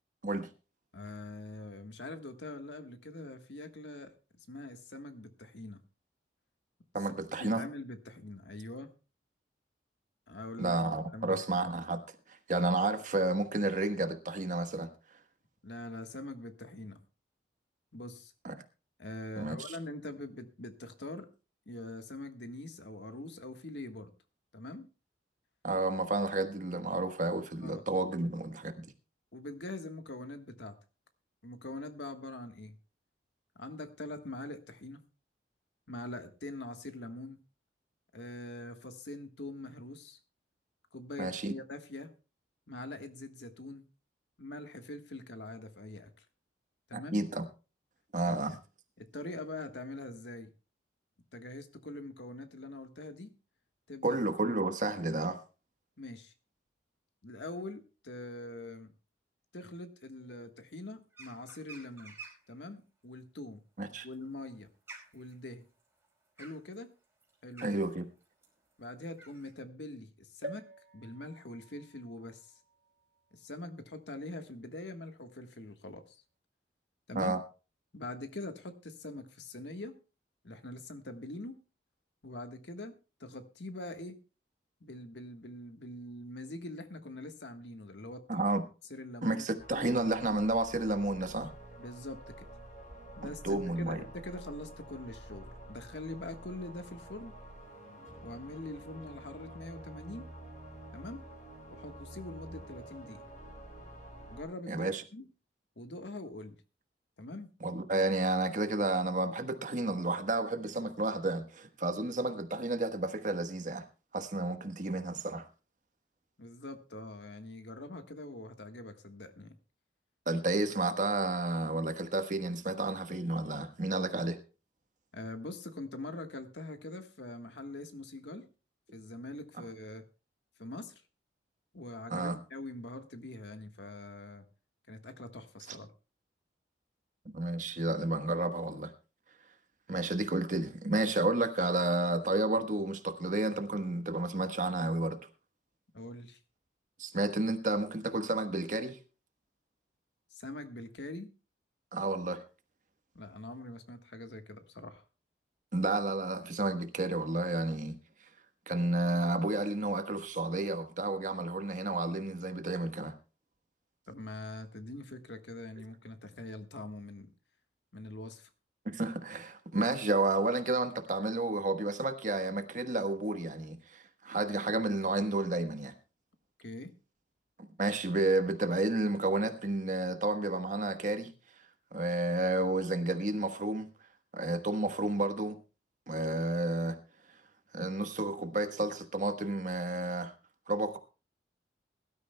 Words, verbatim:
قول. آه مش عارف دقتها ولا لأ قبل كده، في أكلة اسمها السمك بالطحينة. سمك السمك بالطحينة؟ بيتعمل بالطحينة، أيوة. أقول لك لا، بيتعمل راس إزاي. معانا حتى. يعني انا عارف آه، ممكن الرنجة بالطحينة مثلا. لا لا، سمك بالطحينة. بص. آه أولا ماشي. أنت بت- بت- بتختار يا سمك دنيس أو قاروص أو فيليه برضه. تمام. اه، ما فعلا الحاجات دي اللي معروفة أوي في اه. الطواجن والحاجات دي. وبتجهز المكونات بتاعتك. المكونات بقى عبارة عن إيه؟ عندك ثلاث معالق طحينة، معلقتين عصير ليمون، آه فصين توم مهروس، كوباية ماشي. مية دافية، معلقة زيت زيتون، ملح فلفل كالعادة في أي أكل. تمام. أكيد طبعا. آه. تمام. آه. الطريقة بقى هتعملها إزاي؟ أنت جهزت كل المكونات اللي أنا قلتها دي. تبدأ كله تعمل. كله سهل ده، آه. ماشي. الأول ت... تخلط الطحينة مع عصير الليمون، تمام، والثوم ماشي. والمية والدهن. حلو كده. حلو كده. أيوه كده. بعدها تقوم متبل لي السمك بالملح والفلفل وبس. السمك بتحط عليها في البداية ملح وفلفل وخلاص. تمام. آه. بعد كده تحط السمك في الصينية اللي احنا لسه متبلينه، وبعد كده تغطيه بقى ايه، بال بال بال بالمزيج اللي احنا كنا لسه عاملينه ده، اللي هو الطحينة آه. عصير الليمون. ميكس الطحينة اللي احنا عملناه بعصير الليمون ده، صح؟ بالظبط كده. بس انت والثوم كده انت والمية. كده خلصت كل الشغل. دخل لي بقى كل ده في الفرن، واعمل لي الفرن على حرارة مية وتمانين. تمام. وحط وسيبه لمدة تلاتين دقيقة. جرب يا الطريقة باشا. دي ودوقها وقول لي. تمام. والله يعني انا كده كده انا بحب الطحينه لوحدها وبحب السمك لوحده يعني. فاظن سمك بالطحينه دي هتبقى فكره لذيذه يعني. حاسس انها ممكن تيجي منها الصراحه. بالظبط، اه يعني جربها كده وهتعجبك صدقني يعني. ده انت ايه سمعتها ولا اكلتها فين؟ يعني سمعت عنها فين ولا مين قالك عليها؟ آه بص، كنت مرة أكلتها كده في محل اسمه سيجال في الزمالك، في في مصر. وعجبتني اه. أوي، انبهرت بيها يعني، فكانت أكلة تحفة الصراحة. ماشي، لا نبقى نجربها والله. ماشي، اديك قلت لي ماشي. اقول لك على طريقه برضو مش تقليديه، انت ممكن تبقى ما سمعتش عنها قوي برضو. قول لي. سمعت ان انت ممكن تاكل سمك بالكاري؟ سمك بالكاري؟ اه والله. لا، أنا عمري ما سمعت حاجة زي كده بصراحة. لا لا لا، في سمك بالكاري والله يعني. كان آه، ابويا قال لي ان هو اكله في السعوديه وبتاع، وجه عمله لنا هنا وعلمني ازاي بيتعمل كمان. طب ما تديني فكرة كده يعني، ممكن أتخيل طعمه من من الوصف. ماشي. هو اولا كده وانت بتعمله هو بيبقى سمك يا يا ماكريل او بوري يعني. حاجه حاجه من النوعين دول دايما يعني. أوكي. ماشي. ب- بتبقى ايه المكونات؟ من طبعا بيبقى معانا كاري، آه، وزنجبيل مفروم، آه، توم مفروم برضو، آه، نص كوباية صلصة طماطم، آه، ربع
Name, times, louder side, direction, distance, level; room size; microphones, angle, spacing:
voice 1, 0.9-4.1 4.5-5.8 7.4-8.9 10.3-10.8 11.1-11.7 15.6-17.0 17.9-18.3 19.0-21.3 21.7-24.1 24.5-24.9 27.6-27.8 28.1-28.3 29.3-30.8 31.4-32.8 33.5-35.0 35.9-37.4 38.1-40.2 40.9-42.1 42.7-43.9 44.4-46.2 46.9-47.2 48.3-48.6 49.0-50.5 51.3-53.3 53.9-54.2 56.0-56.3 57.2-58.9 59.5-62.1 62.5-63.6 64.0-64.7 65.1-65.7 66.4-66.9 67.4-67.7 68.8-70.7 70.9-72.5 73.3-76.2 77.1-77.3 77.9-80.0 80.4-81.6 82.2-84.2 84.8-88.4 88.9-89.5 89.7-89.9 91.8-92.5 93.2-97.3 98.2-100.3 100.9-101.2 101.7-103.2 104.3-105.3 105.8-106.6 107.2-107.5 116.4-119.6 125.1-128.5 128.9-130.0 130.6-131.0 131.7-134.5 134.9-135.9 145.9-146.4 150.3-151.3 153.1-155.0 164.1-167.3 167.9-168.5 176.6-176.9, left 2 dB, 80° left, 1.4 m, -44 dB
voice 2, 6.9-7.6 10.6-12.0 12.3-14.9 18.4-18.5 19.4-19.5 25.6-28.9 41.2-41.5 46.9-47.4 48.1-48.5 54.0-55.4 63.8-64.1 67.6-68.1 77.1-77.4 88.3-88.6 89.2-91.5 93.4-94.0 104.7-105.0 107.6-113.8 114.1-115.5 120.3-124.4 132.1-132.4 135.7-135.8 137.3-138.9 139.9-145.2 147.0-149.0 151.9-152.4 155.7-157.9 158.7-163.1 168.8-175.9 177.6-181.3 181.9-183.9 184.3-185.6 186.1-187.0 187.7-190.3 190.7-191.0, right 2 dB, 45° right, 1.3 m, -31 dB
sound 1, 61.1-62.5 63.9-69.5, right 4 dB, 15° right, 5.0 m, -51 dB
sound 2, 70.4-74.1 74.7-74.8 75.0-75.1, right 1 dB, 70° right, 1.3 m, -49 dB
sound 3, 89.6-104.4, right 1 dB, 45° left, 7.0 m, -49 dB
21.5 x 12.5 x 2.2 m
head